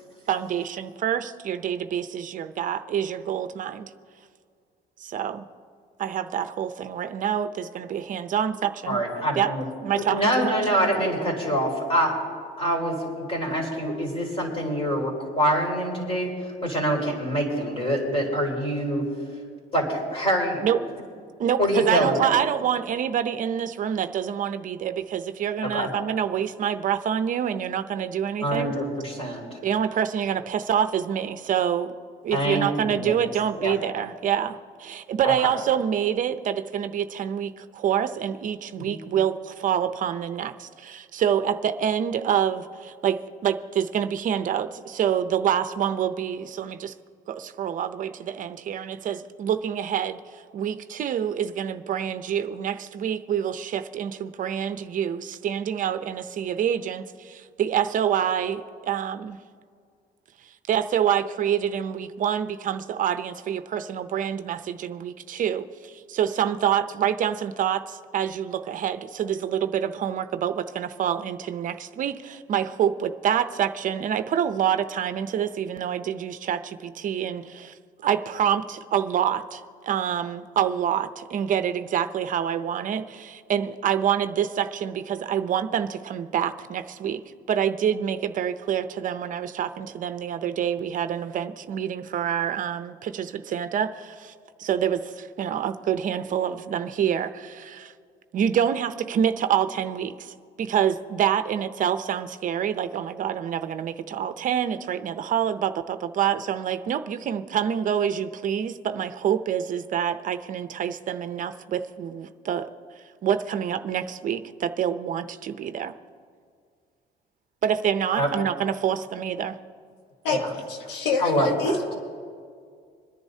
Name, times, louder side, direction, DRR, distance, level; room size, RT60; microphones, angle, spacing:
voice 1, 0.3-3.9 5.0-5.5 6.0-9.0 9.4-9.5 9.8-10.5 20.6-20.8 21.4-28.7 29.6-31.9 32.2-46.9 47.3-59.4 60.7-77.7 78.0-94.3 94.6-97.9 98.3-116.0 117.6-119.6, right 9 dB, 50° right, 11 dB, 0.6 m, -27 dB
voice 2, 8.9-9.6 9.9-12.1 12.6-19.0 19.7-20.6 21.6-22.2 25.6-25.9 28.4-29.6 32.3-33.2 33.6-33.7 35.2-35.5 38.8-38.9 118.2-118.3 120.3-120.5 121.2-121.5, equal, 35° left, 1 dB, 4.2 m, -25 dB
voice 3, 120.7-121.9, left 4 dB, 85° left, 3 dB, 1.2 m, -26 dB
26.5 x 10.5 x 2.8 m, 2.1 s
cardioid pair, 110°, 17 cm